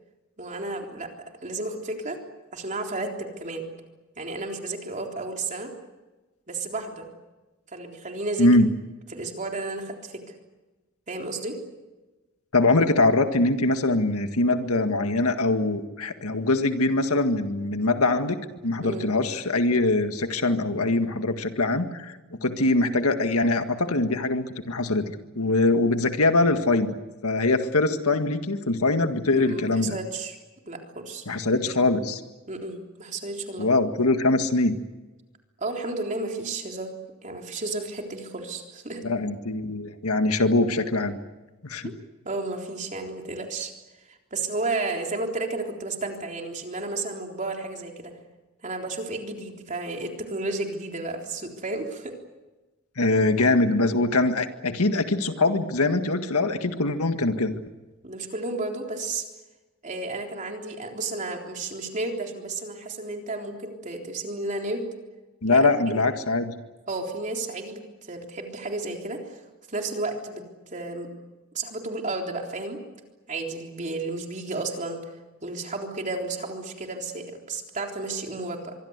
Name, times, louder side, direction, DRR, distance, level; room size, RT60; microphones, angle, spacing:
voice 1, 0.4-1.1 1.4-2.2 2.5-3.7 4.2-5.7 6.5-7.1 7.7-8.5 9.1-10.2 11.1-11.6 18.8-19.1 29.3-30.4 30.7-31.2 32.5-33.7 35.6-36.9 37.2-39.0 41.8-41.9 42.3-43.7 44.1-48.1 48.6-52.1 58.0-59.2 59.8-64.9 65.5-66.0 66.9-69.4 69.7-70.4 70.7-71.1 71.5-72.8 73.3-75.1 75.4-78.7, right 2 dB, 35° right, 2 dB, 3.7 m, -32 dB
voice 2, 12.5-18.4 18.6-25.1 25.4-27.0 27.2-30.0 31.3-32.2 33.6-34.8 39.0-41.2 41.6-41.9 53.0-57.6 65.4-66.5, left 2 dB, 90° left, 8 dB, 1.8 m, -23 dB
25.0 x 24.0 x 8.2 m, 1.1 s
head